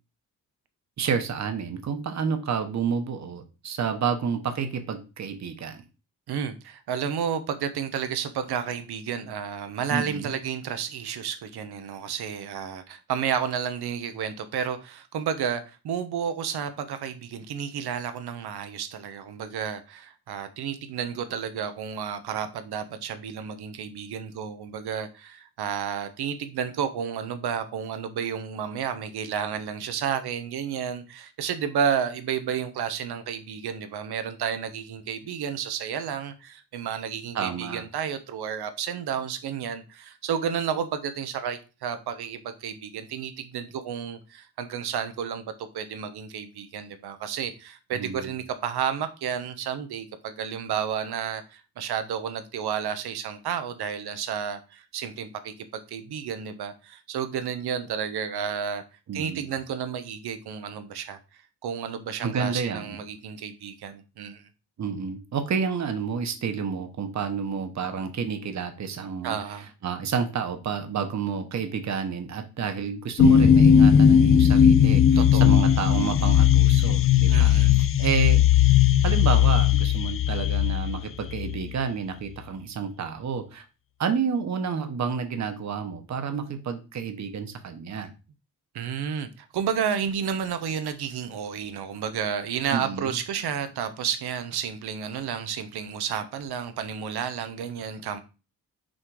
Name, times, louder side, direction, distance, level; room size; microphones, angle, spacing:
voice 1, 1.0-5.8 9.9-10.3 37.3-37.8 47.9-48.3 59.1-59.5 62.2-63.0 64.8-69.4 69.8-78.4 79.0-83.6 84.0-88.1 92.7-93.2, right 6 dB, 45° right, 1.0 m, -30 dB
voice 2, 6.3-55.5 55.9-58.8 59.1-61.2 61.6-64.4 69.2-69.7 75.2-75.6 77.3-77.8 88.7-98.2, right 8 dB, 85° right, 0.9 m, -31 dB
Coming Down, 73.2-81.8, left 9 dB, 35° left, 0.4 m, -18 dB
6.3 x 3.7 x 4.8 m
wide cardioid pair, 145°, 38 cm